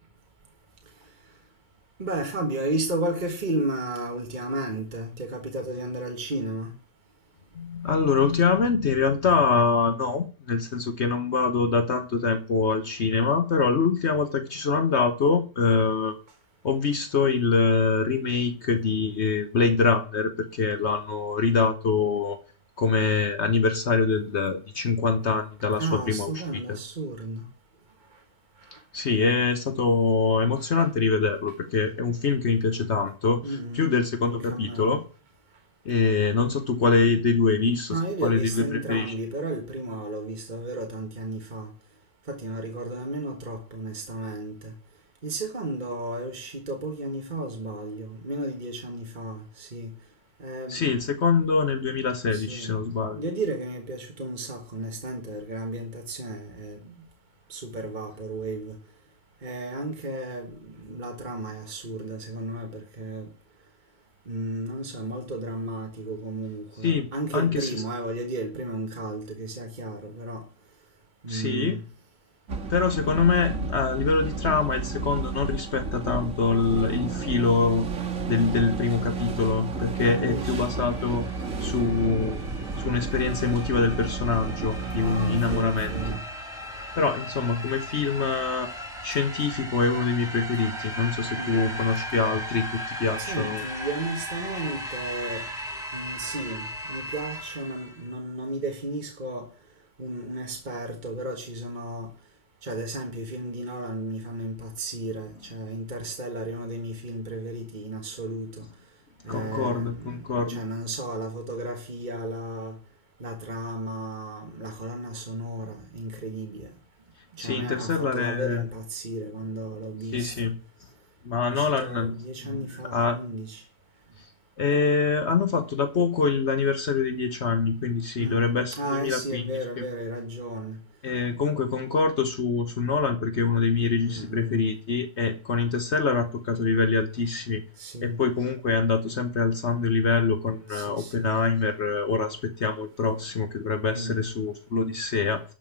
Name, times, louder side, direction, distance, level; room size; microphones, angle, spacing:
voice 1, 2.0-6.7 25.8-27.4 28.7-28.8 30.7-30.8 33.4-33.9 34.2-34.9 37.9-41.7 42.3-44.7 45.2-49.9 50.4-50.8 52.3-52.8 53.1-57.0 57.5-58.7 59.4-63.3 64.3-70.4 71.2-71.9 80.0-80.8 85.0-86.2 87.3-87.7 91.4-91.8 93.2-95.4 95.9-99.5 100.0-102.1 102.6-108.6 109.2-112.8 113.2-116.7 117.3-120.5 121.5-123.6 128.2-130.8 134.1-134.7 137.8-138.2 140.7-141.4 143.9-144.2, right 1 dB, 35° right, 1.6 m, -33 dB
voice 2, 7.5-16.1 16.6-22.4 22.8-26.3 26.7-26.8 28.9-35.0 35.8-38.0 38.2-39.1 50.7-53.2 66.8-67.1 67.3-67.7 71.3-71.8 72.7-77.9 78.3-81.2 81.6-82.4 82.8-85.9 87.0-88.7 89.0-93.6 109.3-110.6 117.4-118.6 120.1-120.5 121.2-122.1 122.4-123.2 124.6-129.5 129.8-129.9 131.0-137.6 138.0-145.4, left 5 dB, 60° left, 1.2 m, -24 dB
sound 1, 72.5-86.2, right 4 dB, 80° right, 2.2 m, -32 dB
sound 2, 80.4-98.1, equal, ahead, 2.9 m, -37 dB
12.5 x 5.6 x 7.2 m
omnidirectional pair, 1.4 m